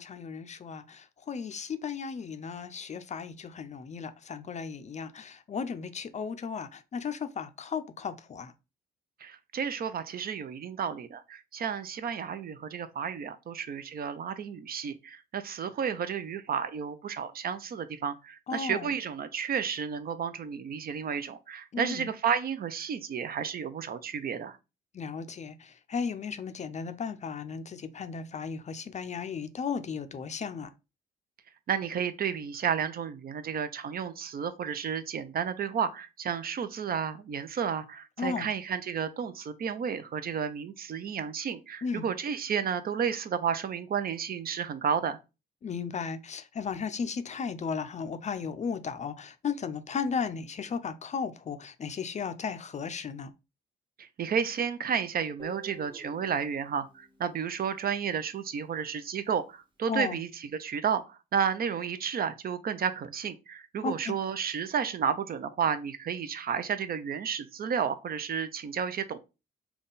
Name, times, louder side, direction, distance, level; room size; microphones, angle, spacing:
voice 1, 0.0-8.5 18.5-18.9 21.7-22.1 24.9-30.7 38.2-38.5 41.8-42.1 45.6-53.3 59.9-60.2 63.8-64.2, left 6 dB, 35° left, 0.4 m, -35 dB
voice 2, 9.2-24.6 31.7-45.2 54.0-69.2, right 7 dB, 50° right, 0.5 m, -32 dB
Guitar, 55.4-58.3, right 3 dB, 25° right, 1.3 m, -49 dB
3.6 x 2.3 x 3.9 m
cardioid pair, 90°, 20 cm